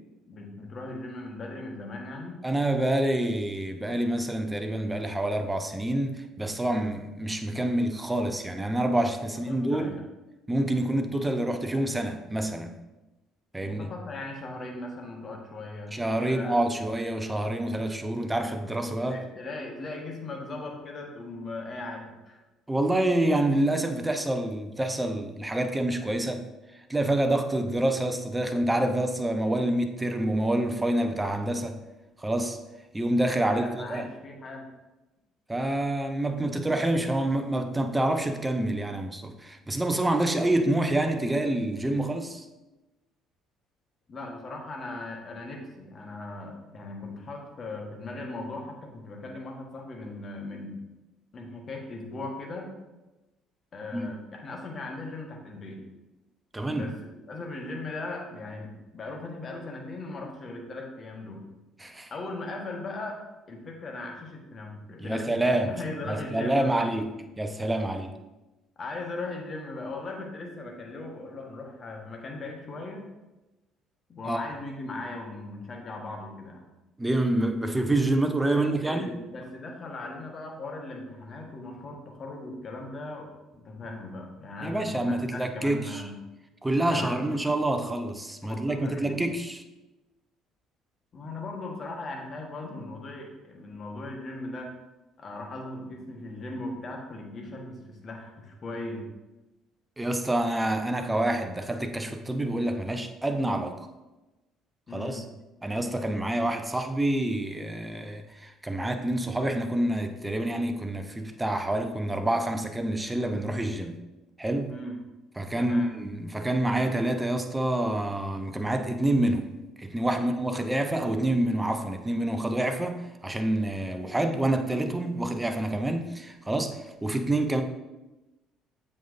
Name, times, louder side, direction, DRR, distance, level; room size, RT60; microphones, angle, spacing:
voice 1, 0.3-2.4 9.2-10.0 13.6-15.9 16.2-16.6 19.1-22.4 33.3-34.7 44.1-50.8 51.3-52.7 53.7-55.8 56.7-61.4 62.1-63.2 63.5-65.4 65.7-66.9 67.8-68.0 68.8-73.0 74.1-76.6 78.5-83.3 83.6-86.1 86.9-87.3 88.4-89.2 91.1-94.7 95.2-99.0 104.9-105.2 114.7-115.0 115.6-115.9 120.1-120.4, left 2 dB, 40° left, 1 dB, 1.4 m, -38 dB
voice 2, 2.4-10.0 10.5-12.8 13.5-13.9 15.9-19.2 22.7-26.4 26.9-31.8 32.2-32.6 32.9-34.1 35.5-42.4 53.9-54.1 56.5-56.9 61.8-62.1 65.0-65.8 66.1-67.1 67.4-68.2 74.2-74.4 77.0-79.1 84.6-86.0 86.6-89.6 100.0-103.8 104.9-105.2 105.6-114.0 114.4-114.7 115.4-119.4 119.8-127.6, right 1 dB, 15° right, 6 dB, 0.8 m, -27 dB
7.5 x 5.5 x 2.7 m, 1.0 s
figure-of-eight pair, 50°, 0 cm